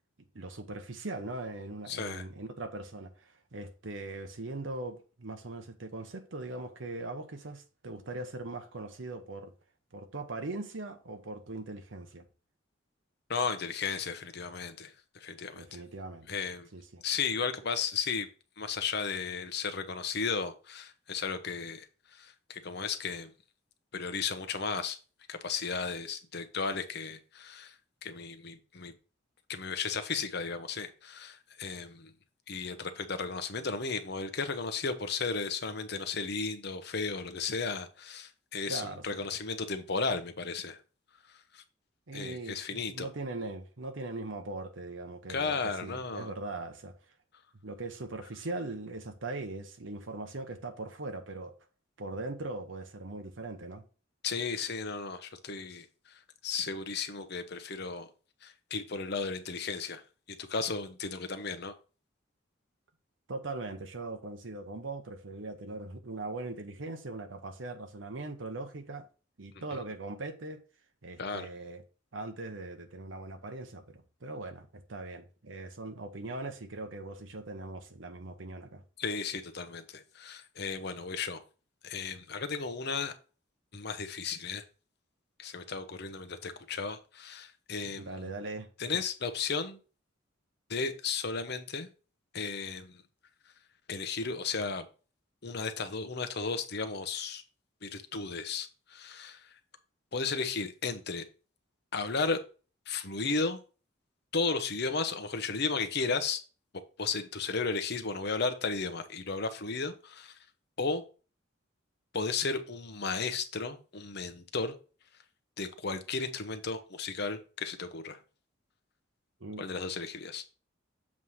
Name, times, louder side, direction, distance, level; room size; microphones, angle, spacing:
voice 1, 0.3-9.5 9.9-12.3 15.5-16.3 16.7-17.0 38.7-39.3 42.1-46.9 47.6-51.5 52.0-53.8 63.3-69.1 69.4-70.6 71.0-71.8 72.1-78.8 87.8-88.7 119.4-119.6, right 2 dB, 70° right, 0.9 m, -40 dB
voice 2, 1.9-2.2 13.3-15.8 16.3-16.7 17.0-18.3 18.6-21.9 22.1-23.3 23.9-25.0 25.3-27.7 28.0-28.9 29.5-32.1 32.5-40.8 41.5-41.6 42.1-43.1 45.3-46.3 54.2-58.1 58.4-60.0 60.3-61.7 69.7-69.8 71.2-71.5 79.0-81.4 81.8-83.1 83.7-84.6 85.4-88.3 88.8-89.8 90.7-91.9 92.3-93.0 93.9-94.8 95.4-97.4 97.8-99.5 100.1-101.2 101.9-102.4 102.9-103.6 104.3-106.4 107.0-110.4 110.8-111.0 112.1-114.8 115.6-118.2 119.6-120.4, left 4 dB, 55° left, 0.9 m, -34 dB
7.4 x 3.2 x 5.6 m
head